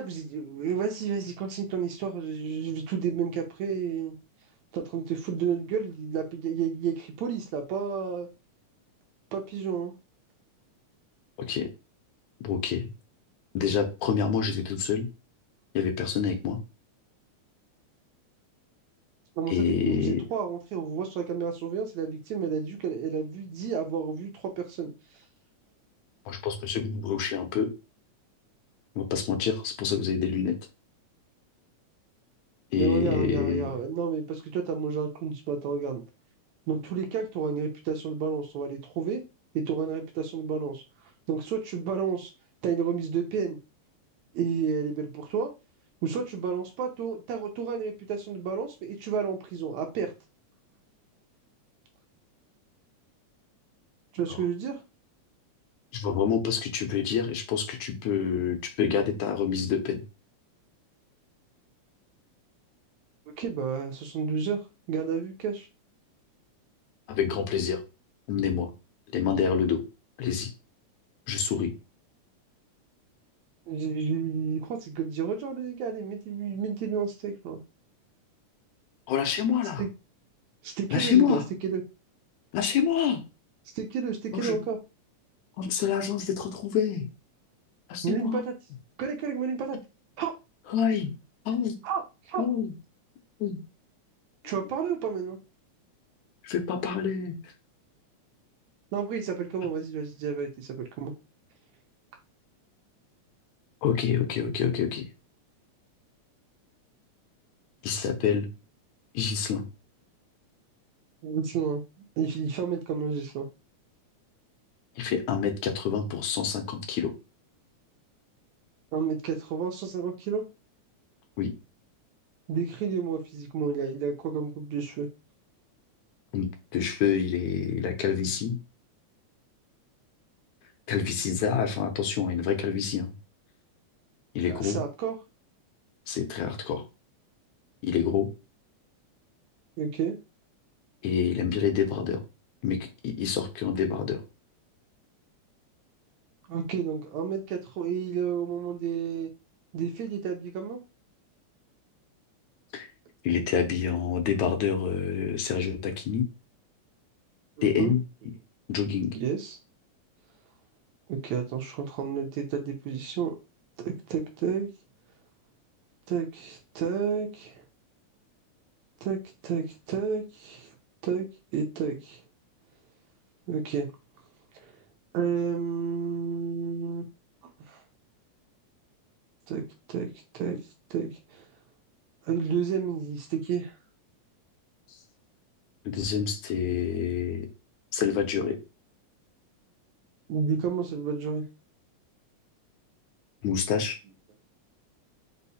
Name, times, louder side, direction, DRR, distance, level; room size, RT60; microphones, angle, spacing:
voice 1, 0.0-4.2 4.7-8.3 9.3-9.9 19.4-24.9 32.8-36.0 36.7-39.2 39.5-40.8 41.3-42.3 42.6-43.6 44.3-45.5 46.0-50.1 54.1-54.8 63.4-64.6 64.9-65.7 73.7-77.6 79.8-79.9 80.6-81.8 83.7-84.8 88.0-88.5 89.0-89.8 90.2-90.3 91.8-92.4 94.4-95.4 98.9-101.1 111.2-111.8 112.2-113.5 118.9-120.4 122.5-125.1 134.5-135.2 139.8-140.2 146.5-149.3 149.7-150.8 157.6-158.0 159.1-159.6 161.1-163.4 163.8-164.7 166.1-167.6 169.0-170.7 171.0-171.3 171.5-172.2 173.5-173.9 175.1-177.1 177.7-177.8 179.5-179.6 179.9-180.1 180.3-180.6 180.9-181.5 182.2-183.7 190.3-191.4, right 6 dB, 75° right, 3 dB, 1.9 m, -31 dB
voice 2, 12.4-12.9 13.5-15.1 15.7-16.6 19.5-20.2 26.3-27.7 29.0-30.6 32.7-33.7 55.9-60.0 67.1-67.8 68.3-68.7 69.1-69.8 70.2-70.5 71.3-71.7 79.1-79.8 80.9-81.4 82.5-83.2 84.3-84.6 85.6-87.1 87.9-88.5 90.7-91.1 91.5-91.8 92.4-92.7 93.4-93.6 96.4-97.5 103.8-105.0 107.8-108.5 109.1-109.7 115.0-117.2 121.4-121.5 126.3-128.6 130.9-133.1 134.4-134.8 136.1-136.8 137.8-138.3 141.0-142.2 142.6-142.8 143.0-144.2 152.7-152.9 153.2-156.3 157.6-158.0 158.7-159.1 185.9-187.5 187.9-188.6 193.4-194.0, left 7 dB, 75° left, 4 dB, 2.0 m, -27 dB
5.5 x 2.0 x 4.1 m, 0.28 s
omnidirectional pair, 3.5 m